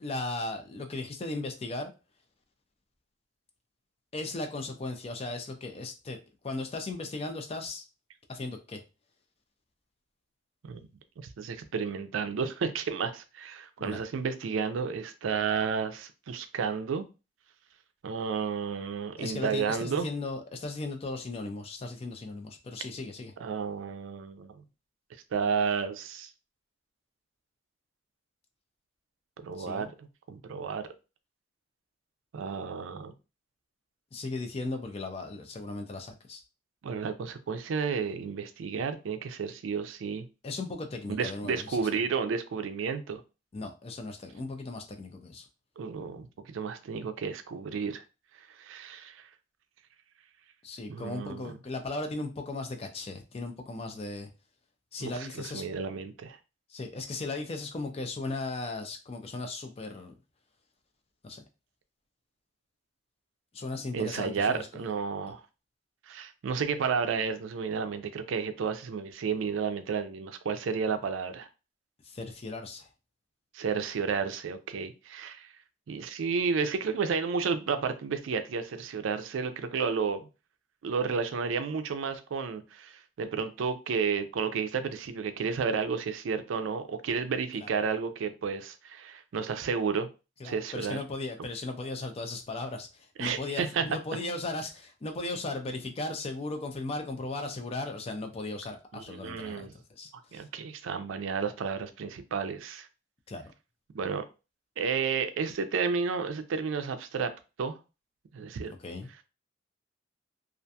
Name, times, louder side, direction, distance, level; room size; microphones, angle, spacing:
voice 1, 0.0-1.9 4.1-6.2 6.4-7.8 8.3-8.8 13.8-14.0 19.2-23.3 29.6-29.9 34.1-36.4 40.4-41.9 43.5-45.4 50.6-54.3 54.9-55.6 56.7-60.2 61.2-61.4 63.5-64.9 72.0-72.9 87.5-87.7 90.4-100.4 103.3-103.5 108.8-109.1, left 2 dB, 30° left, 0.4 m, -37 dB
voice 2, 11.2-17.0 18.0-20.1 23.4-24.6 25.3-26.3 29.4-30.9 32.3-33.1 36.8-40.3 41.1-43.2 45.8-46.3 46.5-48.0 48.4-49.2 50.9-51.5 55.0-56.4 63.9-65.4 66.1-71.5 73.5-75.5 75.9-80.3 80.8-90.1 90.4-91.0 93.2-93.9 98.9-99.7 100.3-102.9 103.9-104.2 104.8-107.3 107.6-107.8 108.3-108.7, right 5 dB, 85° right, 0.4 m, -32 dB
2.4 x 2.2 x 2.6 m
head